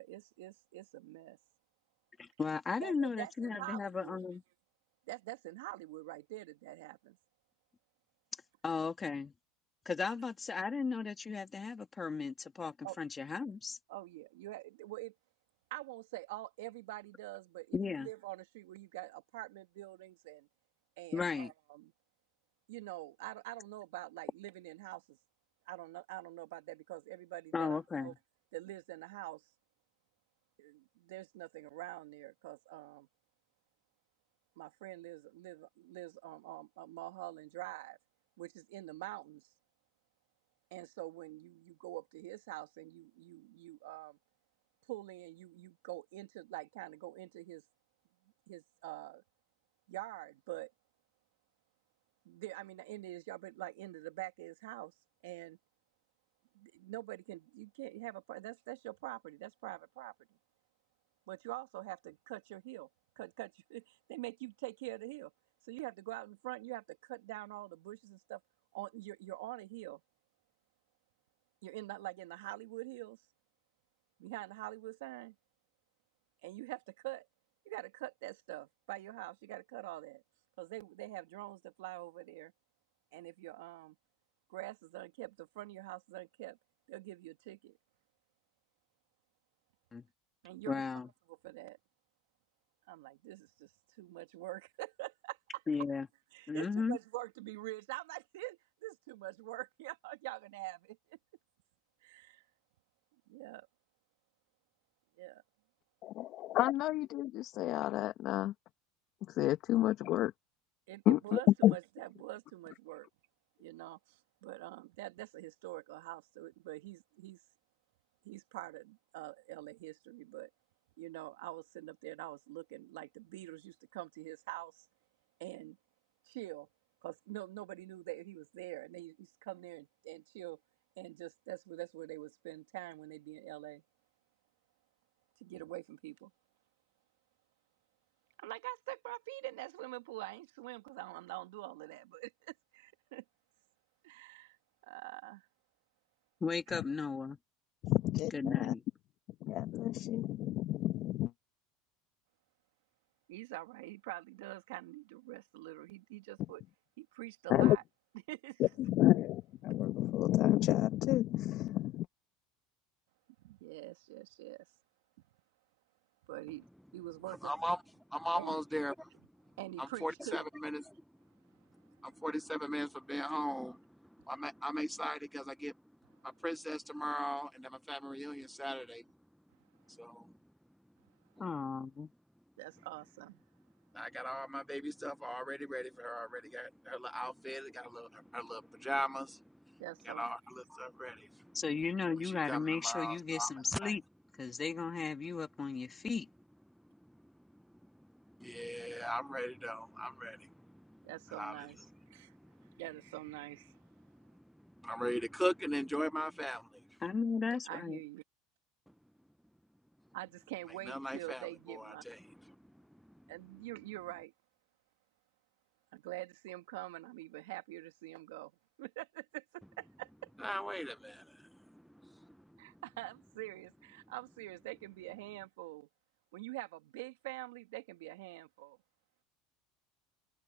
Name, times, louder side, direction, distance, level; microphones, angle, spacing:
voice 1, 0.0-1.4 2.8-4.3 5.1-7.2 12.8-13.0 13.9-15.1 15.7-20.5 21.0-21.9 22.7-25.2 25.7-28.1 28.5-29.4 30.6-33.1 34.6-38.0 38.4-39.4 40.7-44.2 44.9-47.6 48.5-49.2 49.9-50.7 52.2-54.9 55.2-55.6 56.5-60.1 61.3-62.9 63.2-65.3 65.6-68.4 68.7-70.0 71.6-73.2 74.2-75.3 76.4-77.2 77.6-80.2 80.6-82.5 83.1-83.9 84.5-86.6 86.9-87.7 90.4-90.8 91.3-91.8 92.9-93.7 94.0-95.6 96.3-101.2 102.0-102.4 103.3-103.7 105.2-105.4 110.9-113.1 113.6-117.4 118.2-120.5 121.0-124.8 125.4-125.8 126.3-126.7 127.0-130.6 131.0-133.8 135.4-136.3 138.4-143.2 144.0-144.6 144.8-145.5 153.3-156.6 157.0-157.8 158.3-158.6 163.4-164.6 166.3-166.6 166.9-167.5 168.3-168.6 169.6-170.5 182.6-183.4 189.8-190.3 201.0-201.8 202.1-202.3 202.8-203.7 207.6-208.2 210.1-212.0 213.3-214.3 215.9-218.5 218.8-220.1 222.6-225.9 226.3-228.8, right 19 dB, 80° right, 2.9 m, -45 dB
voice 2, 2.2-4.4 8.6-9.3 9.9-13.8 17.7-18.1 21.1-21.5 27.5-28.2 89.9-90.0 90.7-91.1 95.7-96.1 96.5-97.0 146.4-147.4 148.3-148.8 181.4-182.1 191.5-194.0 194.4-196.3 207.0-208.0, left 5 dB, 20° left, 2.3 m, -36 dB
voice 3, 106.0-108.5 109.4-110.3 111.1-111.7 146.7-146.8 147.8-148.7 149.4-151.3 157.5-157.8 158.6-162.1, left 14 dB, 55° left, 1.3 m, -30 dB
voice 4, 167.4-167.8 168.1-169.1 169.8-171.0 172.0-173.8 174.3-175.7 176.2-179.0 179.9-180.3 183.9-189.4 190.0-191.5 192.2-193.9 198.4-200.5 201.3-201.7 204.8-207.0 210.9-212.2 220.4-222.3, equal, ahead, 0.7 m, -39 dB
supercardioid pair, 105°, 0 cm